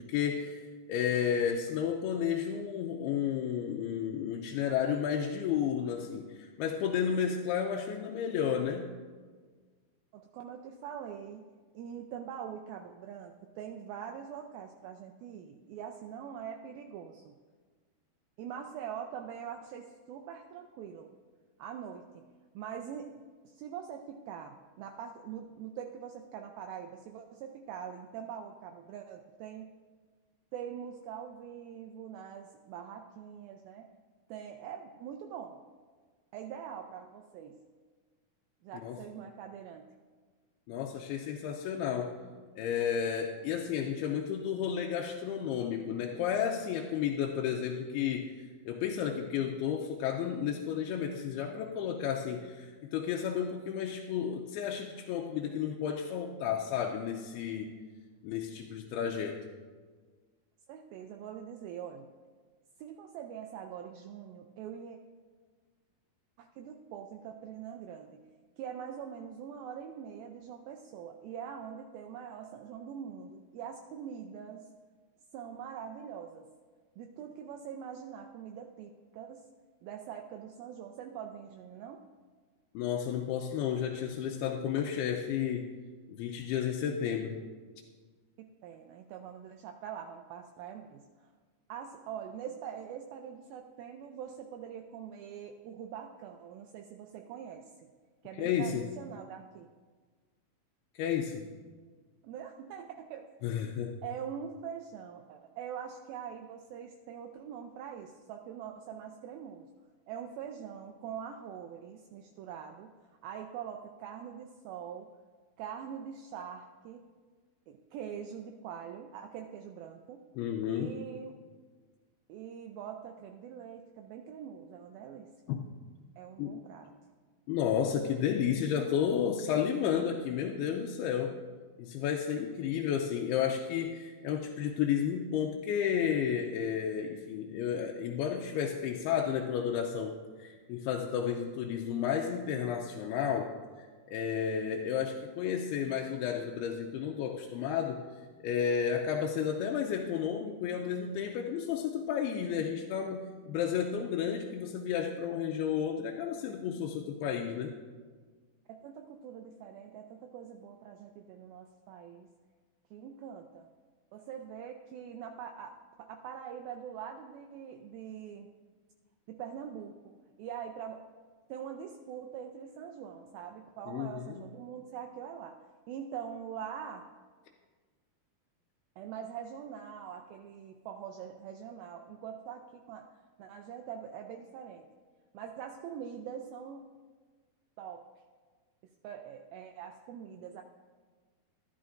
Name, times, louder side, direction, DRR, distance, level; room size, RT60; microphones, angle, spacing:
voice 1, 0.0-8.9 38.8-39.0 40.7-42.2 42.6-57.8 58.2-59.4 82.7-85.7 86.1-87.4 98.4-98.9 101.0-101.5 103.4-104.0 120.4-121.0 125.5-125.6 126.4-126.6 127.5-131.4 131.8-148.0 148.4-157.8 173.9-174.5, left 8 dB, 85° left, 0 dB, 2.6 m, -32 dB
voice 2, 10.1-11.4 11.7-17.3 18.4-21.1 21.6-22.3 22.6-29.7 30.5-33.9 34.3-35.6 36.3-37.6 38.6-39.9 60.7-62.1 62.8-65.0 66.4-68.3 68.6-74.7 75.3-76.5 77.0-79.5 79.8-82.0 88.4-91.3 91.7-97.9 98.2-99.7 102.2-103.3 104.0-109.7 110.1-112.9 113.2-115.1 115.6-117.0 117.7-120.2 120.7-121.3 122.3-125.3 126.2-126.9 158.7-162.3 162.9-163.7 164.1-165.7 166.0-168.5 169.3-169.9 170.4-171.0 171.5-175.6 175.9-177.0 179.0-184.9 185.3-186.9 187.8-188.0 189.0-190.6, right 8 dB, 80° right, 4 dB, 2.2 m, -43 dB
15.0 x 11.0 x 2.5 m, 1.5 s
omnidirectional pair, 4.5 m